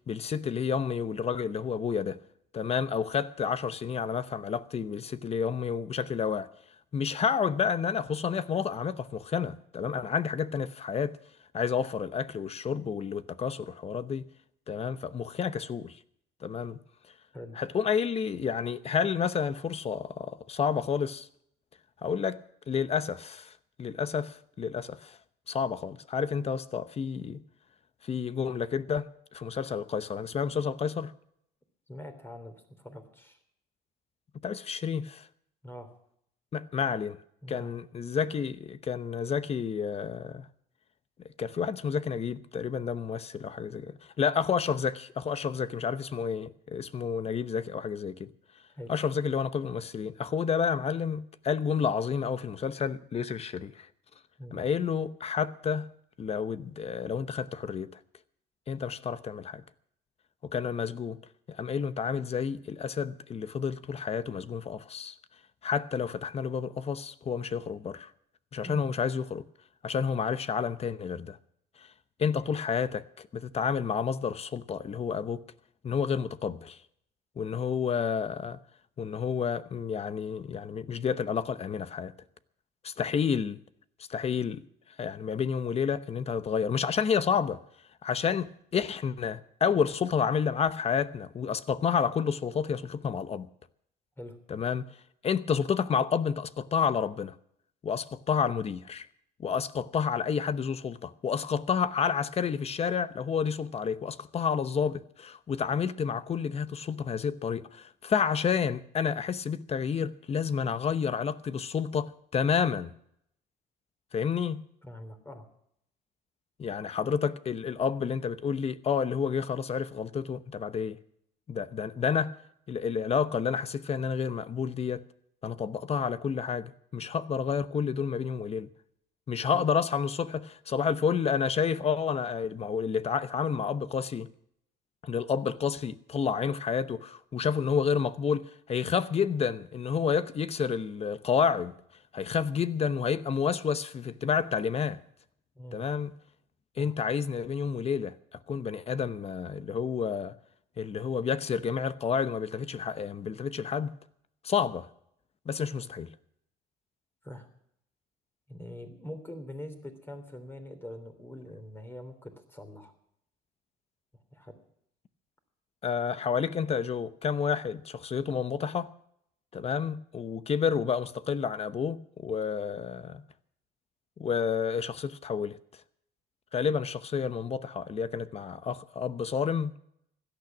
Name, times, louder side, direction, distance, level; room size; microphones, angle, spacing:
voice 1, 0.1-2.2 2.5-6.5 6.9-11.2 11.5-14.2 14.7-16.0 16.4-16.8 17.5-21.3 22.0-22.4 22.7-23.5 23.8-25.2 25.5-27.4 28.0-31.1 34.4-35.3 36.5-37.2 37.5-40.5 41.4-48.3 48.9-53.9 54.5-55.9 56.2-58.0 58.7-59.6 60.4-61.2 61.5-65.1 65.6-68.1 68.5-69.4 69.8-71.4 71.8-71.9 72.2-75.4 75.8-76.8 77.4-78.6 79.0-82.1 82.8-83.6 84.1-84.6 85.0-87.6 88.0-93.5 94.5-94.9 95.2-97.3 97.8-99.1 99.4-112.9 114.1-114.6 116.6-121.0 121.5-122.3 122.7-125.0 125.4-128.7 129.3-134.3 135.0-138.4 138.7-141.7 142.1-145.0 145.7-146.1 146.8-148.1 148.5-150.3 150.8-153.9 154.4-154.9 155.5-156.1 165.8-168.9 169.5-173.2 174.2-175.6 176.5-179.7, left 7 dB, 35° left, 0.9 m, -30 dB
voice 2, 31.9-33.4 35.6-35.9 37.4-37.8 48.7-48.9 54.4-54.6 68.6-68.9 94.2-94.4 114.8-115.4 129.5-129.7 145.5-145.8 146.8-146.9 155.7-155.9 157.2-157.5 158.5-162.9 164.3-164.5, left 1 dB, 15° left, 3.3 m, -43 dB
16.5 x 12.0 x 6.1 m
cardioid pair, 110°, 17 cm